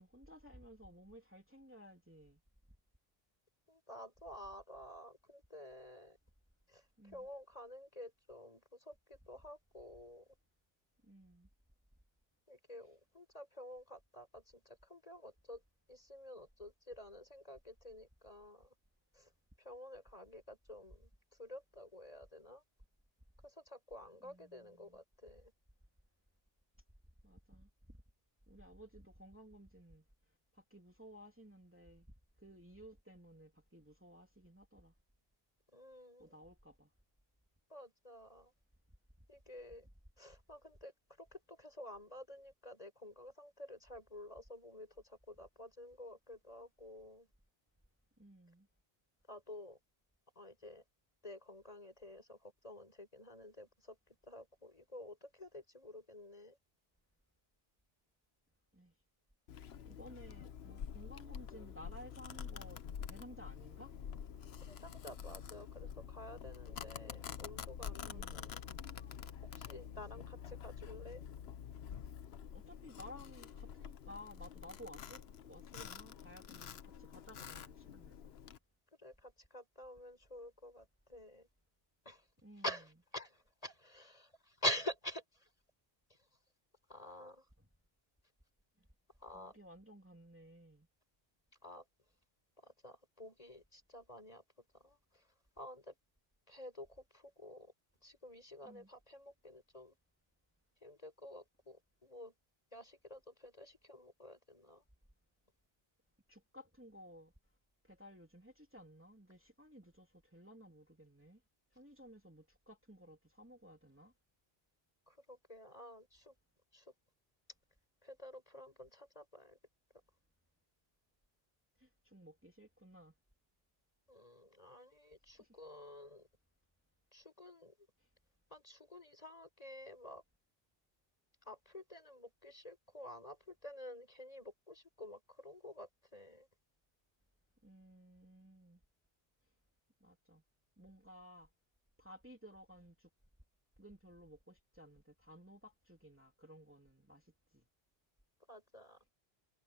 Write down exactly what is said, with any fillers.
혼자 살면서 몸을 잘 챙겨야지. 나도 알아. 근데 음, 병원 가는 게 좀 무섭기도 하고, 음, 이게 혼자 병원 갔다가 진짜 큰 병 어쩌, 있으면 어쩌지라는 생각이 드니까 병원을 가기가 좀 두렵다고 해야 되나? 그래서 자꾸 안 가게 되는 것 음, 같아. 맞아. 우리 아버지도 건강검진 받기 무서워하시는데 그 이유 때문에 받기 무서워하시긴 하더라. 뭐 음, 나올까봐. 맞아. 이게, 아, 근데 그렇게 또 계속 안 받으니까 내 건강 상태를 잘 몰라서 몸이 더 자꾸 나빠지는 것 같기도 하고, 음, 나도, 아, 이제 내 건강에 대해서 걱정은 되긴 하는데 무섭기도 하고, 이걸 어떻게 해야 될지 모르겠네. 에이, 이번에 뭐 건강검진 나라에서 하는 거 대상자 아닌가? 심상자 맞아. 그래서 가야 되는데, 엄두가 안 나네. 음, 혹시 나랑 같이 가줄래? 어차피 나랑 같이, 나, 나도, 나도 왔을, 왔으려나? 가야 되나? 같이 가자, 그러면 시간 내서. 그래, 같이 갔다 오면 좋을 것 같아. 음, 아, 아, 목이 완전 갔네. 아, 맞아. 목이 진짜 많이 아프다. 아, 근데 배도 고프고, 지금 이 시간에 음, 밥 해먹기는 좀 힘들 것 같고, 뭐, 야식이라도 배달시켜 먹어야 되나? 죽 같은 거 배달 요즘 해주지 않나? 근데 시간이 늦어서 될라나 모르겠네. 편의점에서 뭐 죽 같은 거라도 사 먹어야 되나? 그러게, 아, 죽, 죽, 배달 어플 한번 찾아봐야겠다. 죽 먹기 싫구나. 음, 아니, 죽은, 죽은, 아, 죽은 이상하게 막, 아플 때는 먹기 싫고, 안 아플 때는 괜히 먹고 싶고, 막 그런 거 같아. 음, 맞아. 뭔가 밥이 들어간 죽은 별로 먹고 싶지 않은데 단호박죽이나 그런 거는 맛있지. 맞아.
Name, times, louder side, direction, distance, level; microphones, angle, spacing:
voice 1, 0.0-2.4 7.0-7.3 11.0-11.5 24.2-25.0 27.2-28.0 28.5-32.1 32.4-34.9 36.2-36.9 48.2-48.7 58.7-58.9 59.8-62.8 63.1-63.9 68.0-68.6 72.5-78.3 82.4-82.7 88.8-88.9 89.3-90.9 98.6-98.9 106.3-107.3 107.8-111.4 111.7-114.1 121.8-123.1 125.3-125.5 128.0-128.1 137.6-138.8 140.0-140.4 140.8-141.5 142.0-143.1 143.8-147.7, equal, 10° right, 3.0 m, -56 dB
voice 2, 3.7-6.2 6.7-10.3 12.5-15.6 15.9-18.7 19.1-19.3 19.6-21.1 21.4-22.6 23.4-25.5 35.7-36.4 37.7-38.5 39.3-39.9 40.2-40.9 41.2-47.3 49.3-49.8 50.4-50.8 51.2-56.6 64.6-68.6 69.5-71.2 79.0-81.5 82.1-82.3 82.6-85.5 86.1-86.2 86.9-87.5 89.2-89.6 91.6-91.9 92.6-94.4 94.7-95.3 95.6-96.0 96.5-97.7 98.0-100.0 100.8-102.3 102.7-104.8 115.1-116.4 116.7-116.9 118.0-119.6 124.1-126.3 127.1-127.7 128.5-130.2 131.4-136.5 148.5-149.0, left 1 dB, 35° left, 5.0 m, -49 dB
Domestic sounds home sounds, 59.5-78.6, left 8 dB, 80° left, 1.1 m, -48 dB
omnidirectional pair, 1.0 m